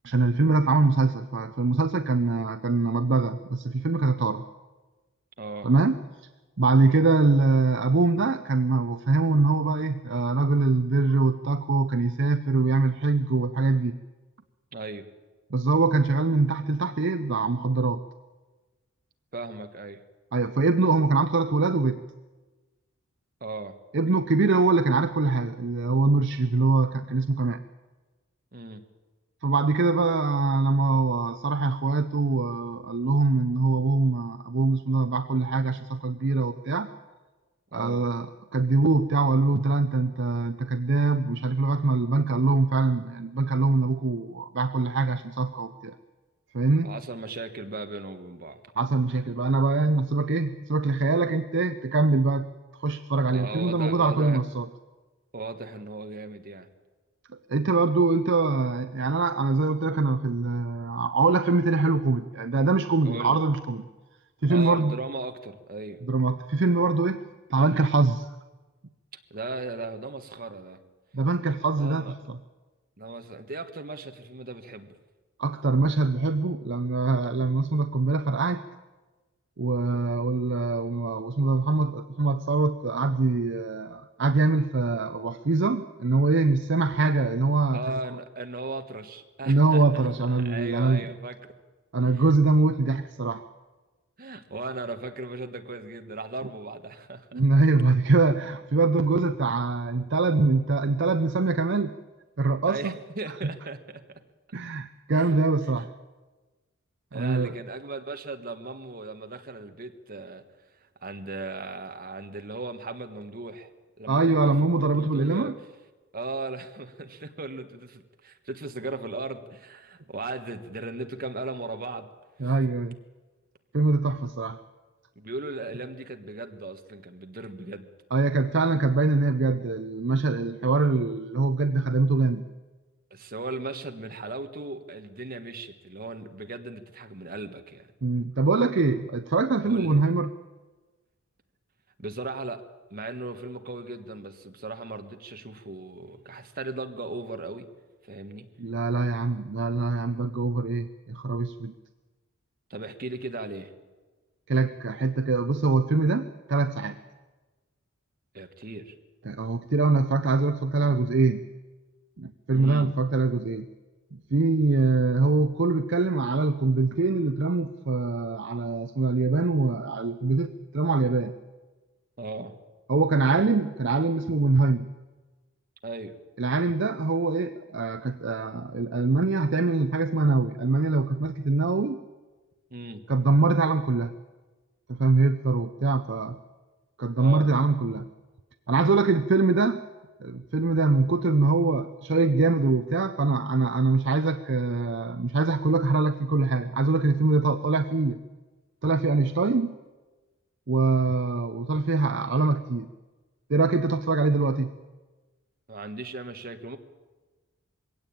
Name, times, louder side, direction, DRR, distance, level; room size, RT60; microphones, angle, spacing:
voice 1, 0.0-4.4 5.6-6.0 6.6-14.0 15.5-18.0 20.3-22.0 23.9-27.6 29.4-36.9 37.7-45.9 46.5-46.9 48.8-52.5 52.8-54.7 57.5-63.9 64.4-65.0 66.1-67.2 67.5-68.3 71.1-72.4 75.4-78.6 79.6-87.8 89.5-91.1 91.9-93.4 97.3-102.0 102.4-102.9 104.5-105.9 107.1-107.6 114.1-115.5 122.4-123.0 123.7-124.6 128.1-132.4 138.0-140.3 148.6-151.7 154.5-157.0 159.2-161.5 162.2-163.7 164.3-171.3 172.9-174.9 176.4-182.0 183.1-184.1 184.9-186.4 187.0-188.0 188.7-189.8 190.2-198.2 198.8-199.7 200.7-202.9 203.5-204.8, right 3 dB, 60° right, 11 dB, 0.7 m, -23 dB
voice 2, 5.4-5.7 14.7-15.1 19.3-20.0 23.4-23.8 28.5-28.9 37.7-38.0 46.8-48.6 53.3-54.4 55.3-56.7 63.0-63.4 64.5-66.0 69.3-70.8 71.8-72.1 73.0-75.0 87.7-91.4 92.0-92.3 94.2-97.4 102.7-104.2 105.1-105.4 105.6-105.9 107.1-110.4 111.0-113.7 114.0-115.5 116.1-122.1 122.4-122.5 125.1-127.9 133.1-137.9 139.6-140.0 142.0-147.7 148.0-148.5 152.7-153.7 158.3-158.9 162.5-162.9 172.2-172.6 175.8-176.2 182.7-183.0 187.2-187.5 188.8-189.0 205.7-206.8, right 3 dB, 45° right, 7 dB, 1.5 m, -37 dB
21.5 x 17.0 x 8.9 m, 1.2 s
head